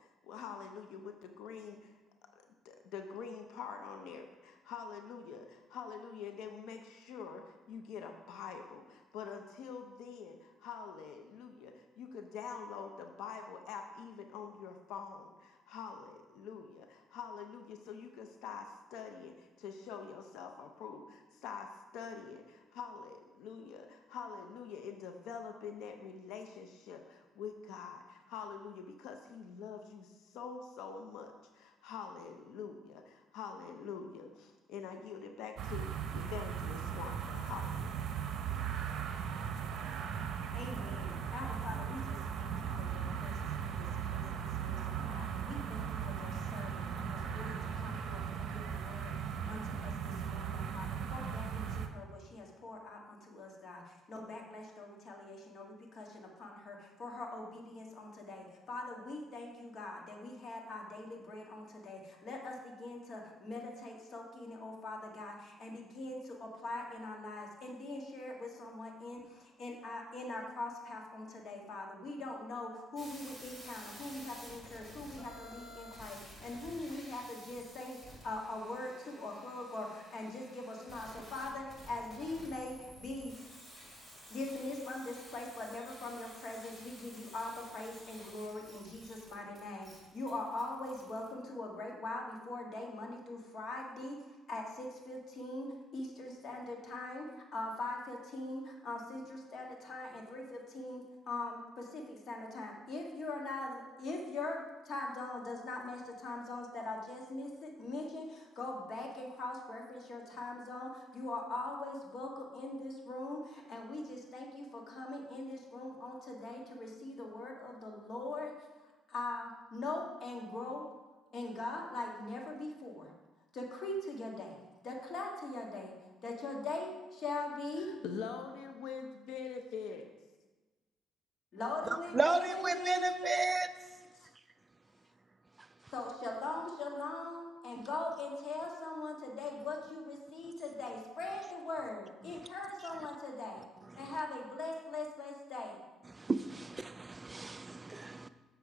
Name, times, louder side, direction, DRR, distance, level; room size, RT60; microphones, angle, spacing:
voice 1, 0.0-1.9 2.3-37.9 127.8-130.1, left 6 dB, 90° left, 5 dB, 0.7 m, -45 dB
dresden glockenspiel, 35.6-51.9, right 7 dB, 65° right, 0.7 m, -38 dB
voice 2, 40.5-53.8 54.1-83.4 84.3-94.2 94.5-118.5 119.1-120.9 121.3-123.1 123.5-125.9 126.2-127.9 131.5-134.3 135.9-143.7 144.0-145.8, left 2 dB, 55° left, 1 dB, 1.7 m, -42 dB
sound 1, 73.0-91.3, equal, 15° left, 2.6 m, -53 dB
voice 3, 132.1-133.7 135.8-135.9 143.9-144.1 146.1-148.3, right 3 dB, 20° right, 12 dB, 0.3 m, -34 dB
7.0 x 6.8 x 4.8 m, 1.2 s
cardioid pair, 100°, 0 cm